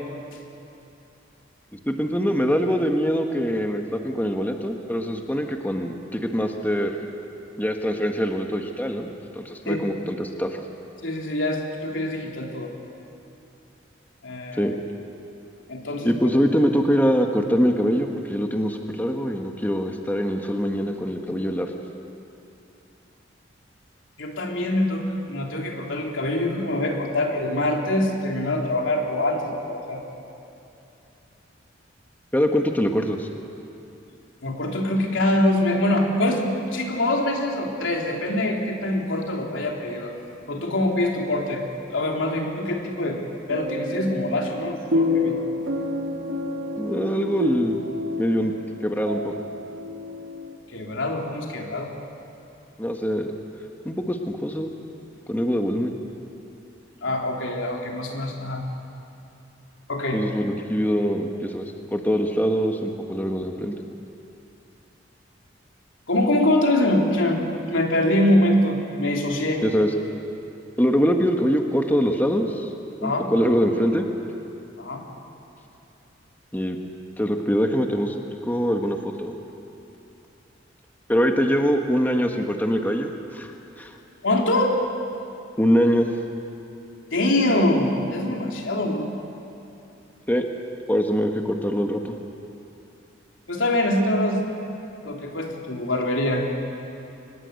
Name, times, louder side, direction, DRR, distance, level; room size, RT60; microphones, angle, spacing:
voice 1, 1.9-6.9 7.6-10.6 14.5-14.7 16.0-21.7 32.3-33.3 46.8-47.8 48.1-48.5 48.8-49.3 52.8-53.3 53.8-54.8 55.3-56.0 60.1-63.7 69.6-69.9 70.8-72.7 73.0-74.1 76.5-76.8 77.2-78.1 78.5-79.4 81.1-83.9 85.6-86.1 90.3-90.4 90.9-92.2, equal, 10° left, 3 dB, 1.3 m, -23 dB
voice 2, 11.0-12.7 14.2-14.8 15.7-16.1 24.2-30.0 34.4-40.1 40.5-41.7 41.9-43.2 43.5-45.4 50.7-51.9 57.0-58.6 59.9-60.2 66.1-67.4 67.7-69.6 73.0-73.3 74.8-75.0 84.2-84.8 87.1-89.1 93.5-94.4 95.0-96.5, left 1 dB, 85° left, 0 dB, 3.5 m, -24 dB
sound 1, 43.5-50.6, left 2 dB, 90° right, 3.6 m, -28 dB
25.0 x 20.0 x 8.2 m, 2.8 s
head